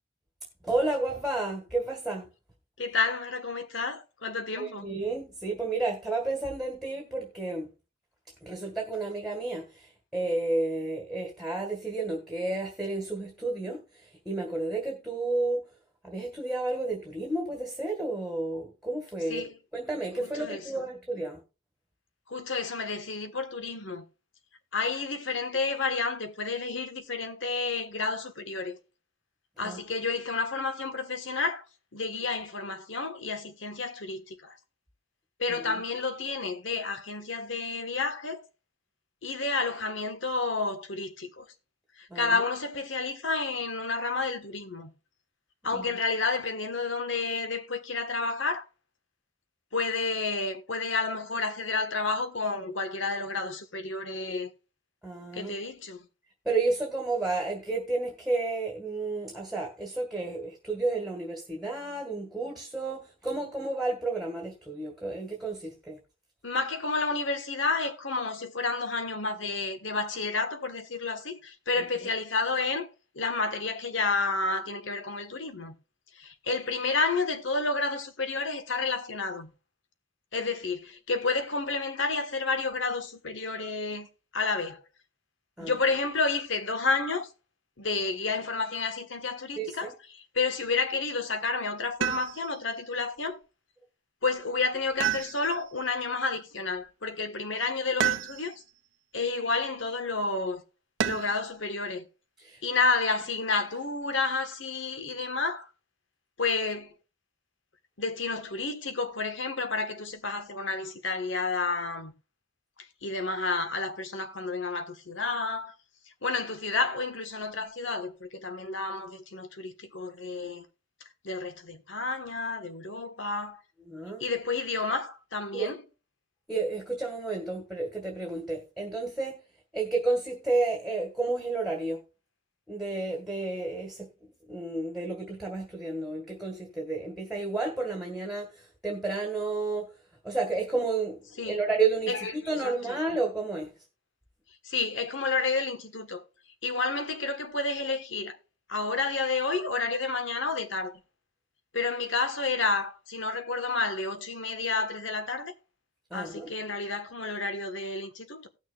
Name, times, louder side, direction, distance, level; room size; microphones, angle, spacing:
voice 1, 0.6-2.3 4.6-7.7 8.4-15.6 16.0-19.5 19.7-21.4 29.6-29.8 35.5-35.8 42.1-42.4 45.7-45.8 55.0-55.5 56.4-66.0 85.6-85.7 89.6-89.9 102.4-102.6 123.8-124.2 125.5-125.7 126.5-129.4 129.7-132.0 132.7-134.1 134.5-139.9 140.2-142.1 142.4-143.7 156.1-156.5, right 3 dB, ahead, 1.7 m, -31 dB
voice 2, 2.8-4.9 19.3-19.5 20.3-20.6 22.3-24.0 24.7-28.8 29.6-31.6 31.9-34.6 35.4-38.4 39.2-41.4 42.0-44.9 45.6-48.6 49.7-54.5 55.3-56.0 66.4-72.9 73.1-75.7 76.2-79.5 80.3-84.1 84.3-84.8 85.6-87.3 87.8-93.4 94.2-98.6 99.1-100.6 101.0-102.1 102.6-105.7 106.4-106.9 108.0-112.1 113.0-115.7 116.2-120.6 121.2-123.6 124.2-125.8 141.4-141.6 142.1-143.0 144.6-146.2 146.6-148.4 148.7-151.0 151.7-155.5 156.1-158.5, left 3 dB, 80° left, 1.3 m, -30 dB
sound 1, 92.0-92.6 95.0-95.8 98.0-98.7 101.0-101.5 103.2-103.8, right 10 dB, 85° right, 0.6 m, -31 dB
18.5 x 6.4 x 2.3 m
head